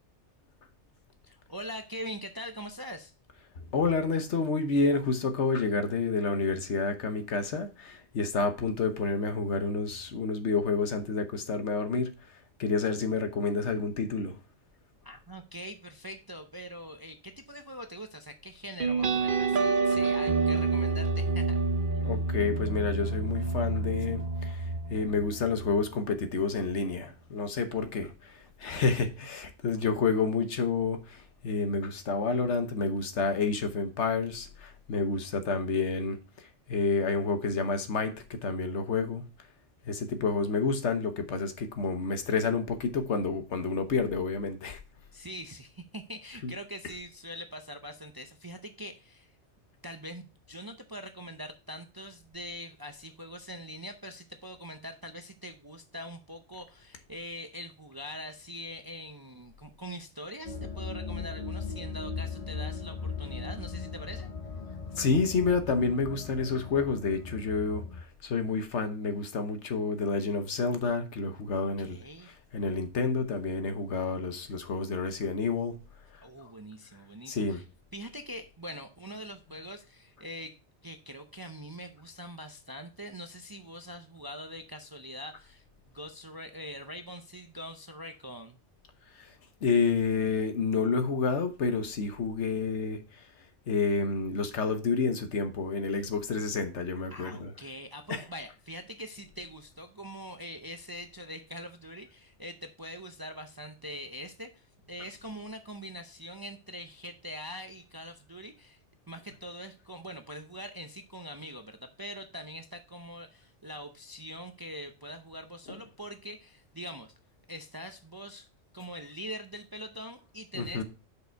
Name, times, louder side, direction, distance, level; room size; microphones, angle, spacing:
voice 1, 1.2-3.1 15.0-21.6 28.6-29.0 45.1-49.3 49.8-64.3 71.8-72.3 76.2-77.6 77.9-80.6 80.8-85.6 85.9-88.6 97.1-108.8 109.1-117.1 117.5-118.5 118.7-120.8, equal, 30° right, 0.5 m, -43 dB
voice 2, 3.7-12.1 12.6-14.4 22.0-36.2 36.7-39.2 39.8-44.8 46.4-46.5 65.0-72.0 72.3-75.8 77.3-77.6 89.6-93.0 93.7-97.5 98.1-98.2 115.7-115.8 120.5-120.8, left 4 dB, 80° left, 1.3 m, -29 dB
sound 1, 18.8-26.0, right 3 dB, 50° right, 0.9 m, -28 dB
sound 2, 60.4-68.0, left 5 dB, 40° left, 0.8 m, -38 dB
6.9 x 5.3 x 4.5 m
omnidirectional pair, 1.2 m